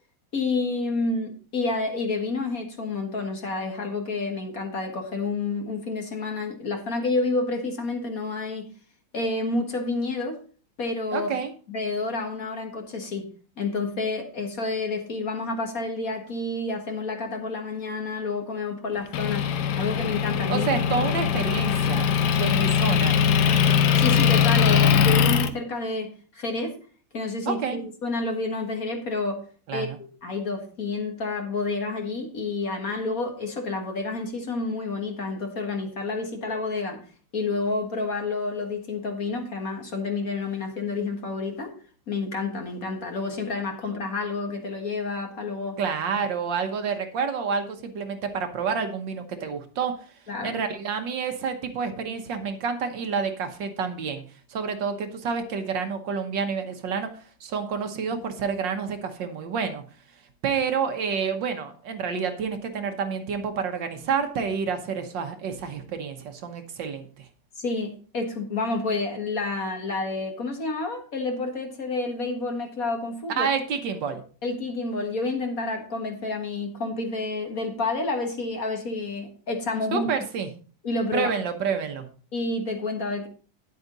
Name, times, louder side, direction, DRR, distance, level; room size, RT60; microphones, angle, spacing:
voice 1, 0.3-8.7 9.1-10.4 10.8-11.3 11.7-13.3 13.6-20.7 22.4-22.6 24.0-26.8 27.1-29.4 29.7-37.0 37.3-41.7 42.1-45.8 46.2-46.3 50.3-50.5 67.6-73.5 74.4-80.1 80.8-81.3 82.3-83.3, left 3 dB, 45° left, 3 dB, 1.9 m, -29 dB
voice 2, 11.1-11.5 20.5-22.1 22.4-23.1 27.5-27.8 29.7-30.0 45.8-49.9 50.4-54.2 54.5-59.8 60.4-67.3 73.3-74.2 79.9-80.5 81.1-82.1, right 6 dB, 65° right, 6 dB, 1.7 m, -29 dB
Motor vehicle (road) / Engine, 19.1-25.5, left 7 dB, 65° left, 1.2 m, -21 dB
10.0 x 8.1 x 3.9 m, 0.40 s
omnidirectional pair, 2.2 m